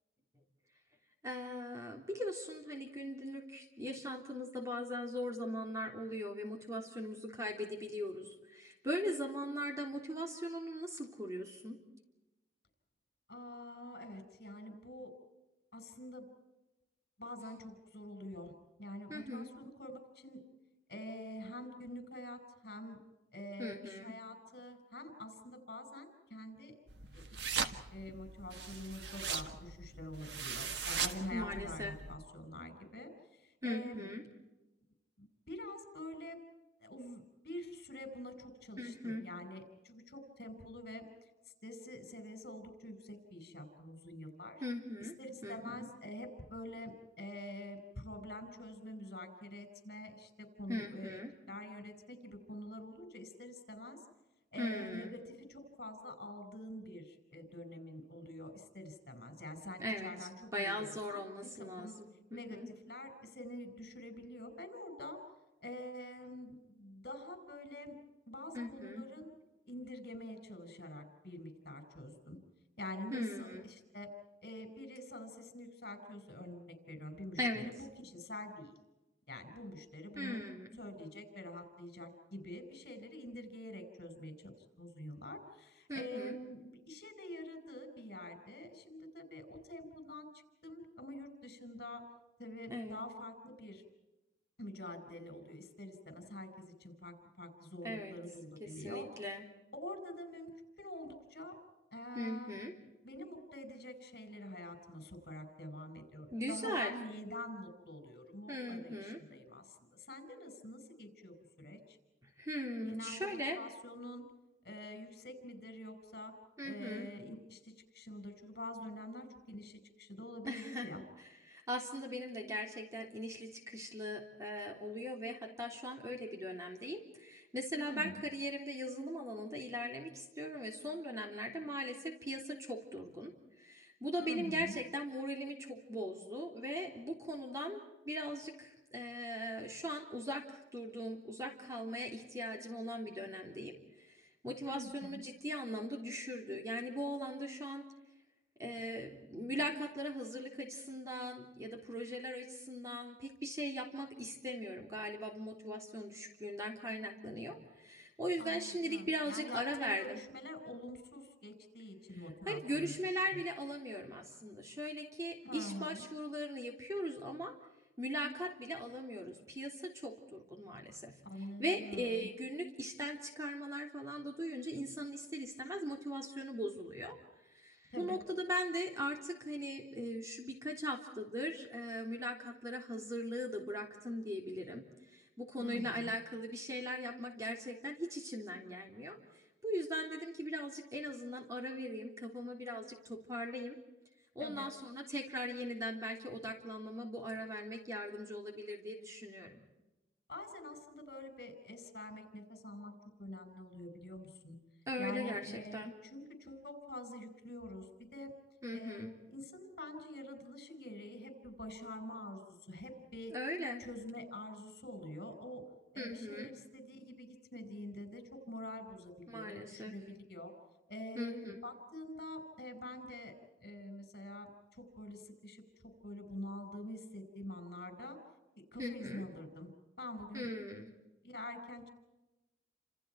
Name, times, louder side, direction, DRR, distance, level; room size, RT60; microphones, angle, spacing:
voice 1, 1.2-11.8 19.1-19.5 23.6-24.1 31.3-31.9 33.6-34.2 38.8-39.2 44.6-45.2 45.4-45.9 50.7-51.3 54.6-55.1 59.8-60.1 60.5-62.7 68.5-69.0 73.1-73.6 77.4-77.7 80.1-80.7 85.9-86.4 92.7-93.0 97.8-98.2 98.6-99.4 102.1-102.7 106.3-106.9 108.5-109.2 112.4-113.6 116.6-117.1 120.4-120.9 121.2-147.9 148.6-160.2 162.4-167.6 168.0-171.2 171.6-177.2 177.5-184.8 185.1-193.8 194.3-199.6 204.9-205.9 208.6-209.1 213.3-213.8 216.0-216.5 219.3-220.0 221.1-221.6 228.8-229.2 230.3-230.9, equal, 20° right, 2 dB, 3.3 m, -40 dB
voice 2, 13.3-15.1 15.7-16.3 17.2-18.5 18.8-20.4 20.9-23.0 23.3-26.7 27.1-27.2 27.5-33.1 33.4-34.1 35.2-36.4 36.8-41.1 41.6-44.6 45.2-51.2 51.5-54.0 54.5-61.2 61.6-62.0 62.3-65.2 65.6-68.0 68.3-69.3 69.7-72.4 72.8-74.1 74.4-78.7 79.3-80.4 80.8-90.3 90.6-92.0 92.4-93.8 94.6-99.1 99.7-100.5 100.8-101.6 101.9-102.6 103.0-109.8 110.1-112.0 112.8-114.3 114.6-116.3 116.6-121.0 127.8-128.2 134.2-134.8 144.6-145.2 158.4-163.0 163.3-163.4 165.4-166.1 171.2-172.3 177.9-178.2 185.6-186.1 194.4-194.7 200.3-202.9 203.2-204.6 205.0-208.3 208.7-213.3 213.8-215.6 215.9-220.5 220.9-223.3 223.6-224.5 224.8-225.6 226.0-228.2 228.7-229.7 230.0-230.5 231.2-231.9, left 1 dB, 60° left, 8 dB, 5.5 m, -47 dB
sound 1, 26.9-32.2, right 6 dB, 75° right, 1.7 m, -40 dB
29.5 x 27.5 x 4.7 m, 1.0 s
head